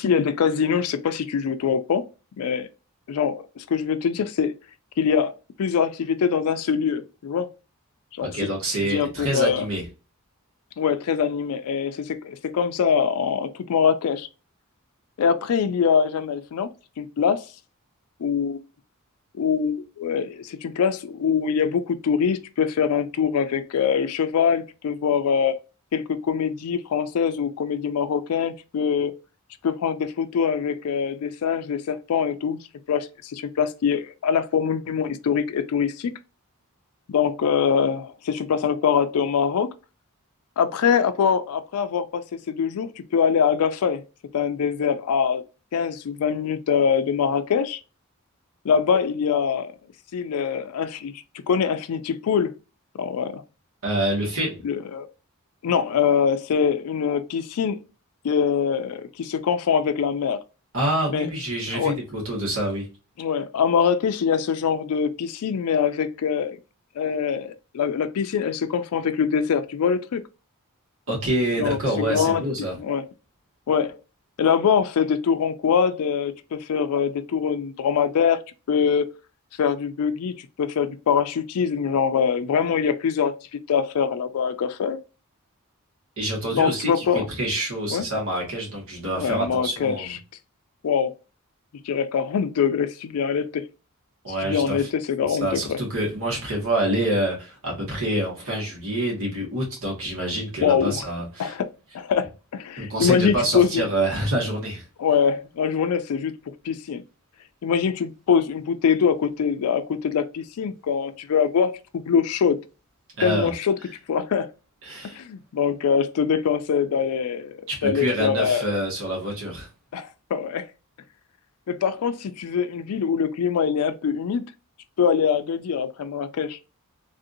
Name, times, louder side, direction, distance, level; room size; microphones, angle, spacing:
voice 1, 0.0-2.1 2.4-2.7 3.1-4.5 5.0-5.3 5.6-7.5 8.2-8.3 8.8-9.6 10.8-14.3 15.2-16.7 17.0-17.5 18.2-18.6 19.3-25.6 25.9-29.1 29.6-32.6 32.9-36.1 37.1-39.7 40.6-44.0 44.3-45.4 45.7-47.8 48.6-49.7 50.1-52.5 53.0-53.4 54.6-55.1 55.6-57.8 58.2-60.4 61.1-61.3 61.7-61.9 63.2-66.6 67.0-70.2 71.6-72.4 72.8-73.0 73.7-73.9 74.4-78.4 78.7-79.1 79.6-83.3 83.7-85.0 86.5-87.3 87.9-88.0 89.2-90.2 90.8-91.1 91.9-93.6 94.4-95.8 100.6-101.1 101.4-101.7 101.9-103.8 105.0-107.0 107.6-112.6 113.2-113.8 114.1-114.5 115.0-118.7 119.9-120.7 121.7-124.4 125.0-126.6, left 7 dB, 80° left, 0.4 m, -23 dB
voice 2, 8.2-9.8 53.8-54.6 60.7-62.9 71.1-72.7 86.2-90.1 94.2-94.9 95.3-101.5 102.8-104.8 113.2-113.5 114.8-115.2 117.7-119.7, right 1 dB, 65° right, 1.7 m, -26 dB
3.3 x 2.6 x 2.6 m
head